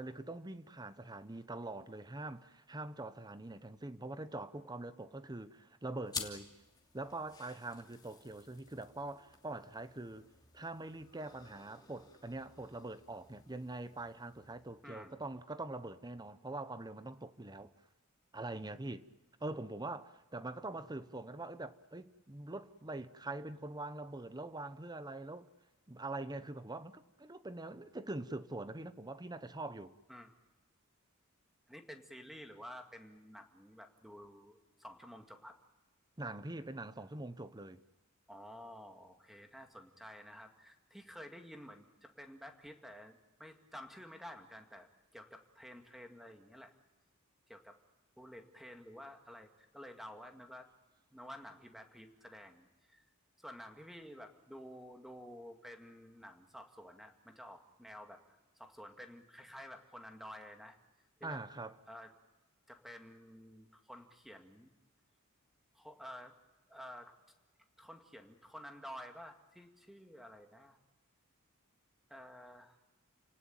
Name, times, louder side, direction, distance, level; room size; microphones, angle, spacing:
voice 1, 0.0-6.5 6.9-10.3 10.5-17.7 18.3-19.0 19.4-25.5 25.9-29.9 36.2-37.8 61.2-61.8, right 2 dB, 20° right, 0.9 m, -44 dB
sound 1, 6.1-15.0, left 5 dB, 20° left, 2.8 m, -51 dB
voice 2, 14.8-15.2 18.8-18.9 30.1-30.3 31.7-35.6 38.3-46.7 47.5-47.8 48.2-50.7 51.1-53.1 53.4-60.8 61.2-61.4 61.9-62.1 62.7-64.7 65.7-66.3 66.7-67.1 67.8-70.8 72.1-72.8, equal, ahead, 2.1 m, -51 dB
29.5 x 18.5 x 8.9 m
head